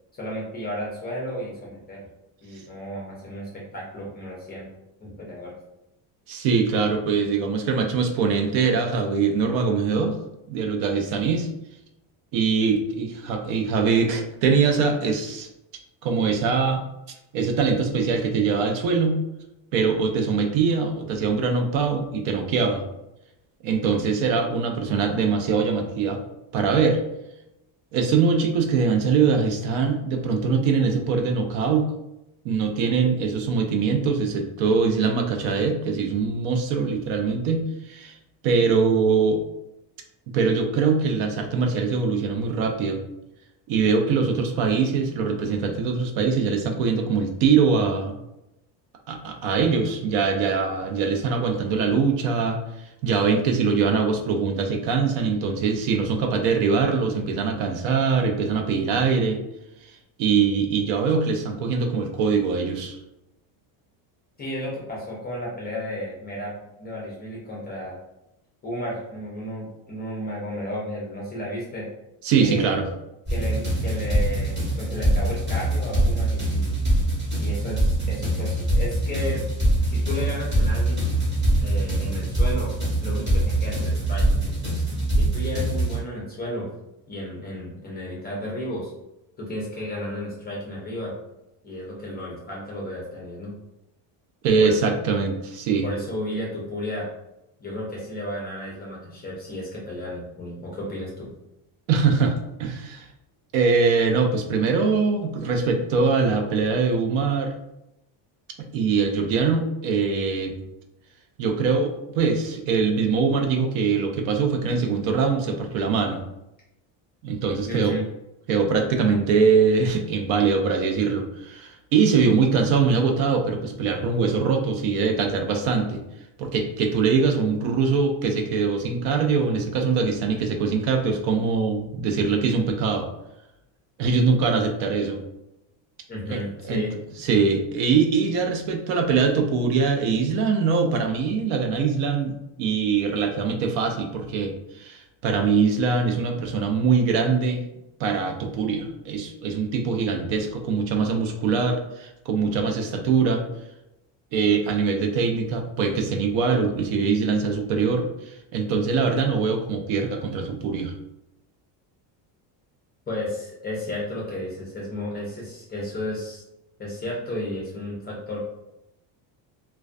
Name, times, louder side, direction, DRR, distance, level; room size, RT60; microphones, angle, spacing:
voice 1, 0.1-2.1 2.4-4.7 5.0-5.5 11.1-11.2 64.4-68.0 68.6-71.9 72.4-72.7 73.3-76.7 77.4-79.4 79.9-81.0 81.6-82.7 83.0-84.8 85.1-86.7 87.1-88.9 89.4-91.1 91.6-93.6 94.6-94.8 95.8-97.1 97.6-101.3 117.6-118.0 136.1-136.9 163.1-166.4 166.8-168.4, equal, 20° left, -4 dB, 0.4 m, -33 dB
voice 2, 6.3-10.1 10.5-11.5 12.3-15.5 16.0-16.8 17.3-19.2 19.7-22.9 23.6-26.2 26.5-27.0 27.9-31.9 32.4-38.1 38.4-39.4 40.3-43.0 43.7-48.1 49.1-52.6 53.0-59.4 60.2-63.0 72.2-72.9 94.4-95.9 101.9-103.1 103.5-107.5 108.6-110.6 111.4-116.2 117.2-118.0 118.5-126.0 126.4-133.1 134.0-135.2 136.3-136.4 136.7-136.8 137.2-147.6 148.0-153.4 154.3-160.9, right 5 dB, 70° right, 3 dB, 0.6 m, -22 dB
sound 1, 73.3-86.0, right 1 dB, 20° right, 0.8 m, -23 dB
2.4 x 2.2 x 2.4 m, 0.88 s
cardioid pair, 150°, 49 cm